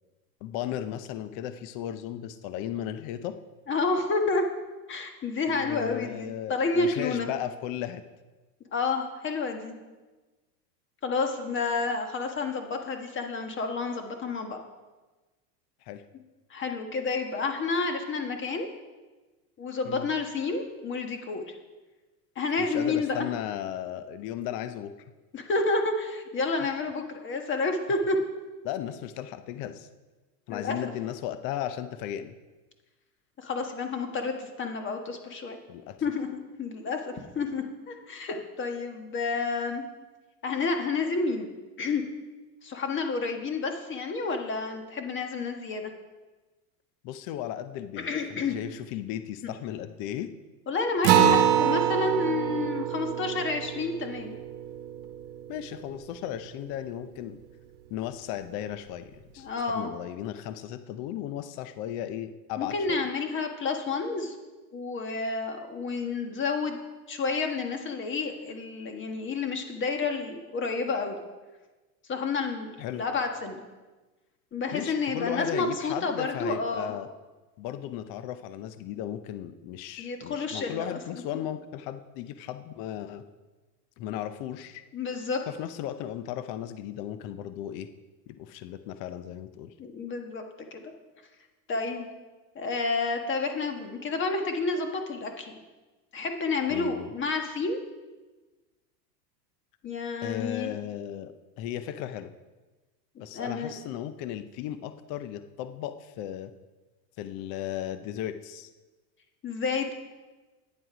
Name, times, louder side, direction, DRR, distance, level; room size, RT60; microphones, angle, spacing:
voice 1, 0.4-3.4 5.5-8.0 15.9-16.0 19.8-20.1 22.6-24.9 28.6-29.9 30.5-32.4 35.7-36.0 47.0-50.3 55.5-57.4 57.9-63.1 72.8-73.0 74.7-77.1 77.6-83.2 84.0-84.8 85.5-87.9 88.3-89.7 96.7-97.1 100.2-102.3 103.2-106.5 107.2-108.7, left 11 dB, 45° left, 11 dB, 0.7 m, -36 dB
voice 2, 3.7-4.4 4.9-7.3 8.7-9.7 11.0-14.6 16.5-18.7 19.6-21.5 22.3-23.3 25.3-28.2 30.5-30.9 33.4-35.6 36.0-39.8 40.4-41.5 41.8-42.0 42.6-45.9 48.0-48.6 50.7-54.4 59.4-59.9 62.6-64.4 64.7-66.8 67.1-71.2 72.1-73.6 74.5-76.9 80.0-81.2 84.9-85.4 89.8-90.8 91.7-92.1 92.5-95.6 96.1-97.8 99.8-100.7 103.3-103.7 109.4-109.9, left 4 dB, 25° left, 5 dB, 1.5 m, -30 dB
Acoustic guitar, 51.0-55.9, right 9 dB, 85° right, 1.1 m, -26 dB
11.0 x 9.8 x 5.0 m, 1.2 s
supercardioid pair, 135°, 50 cm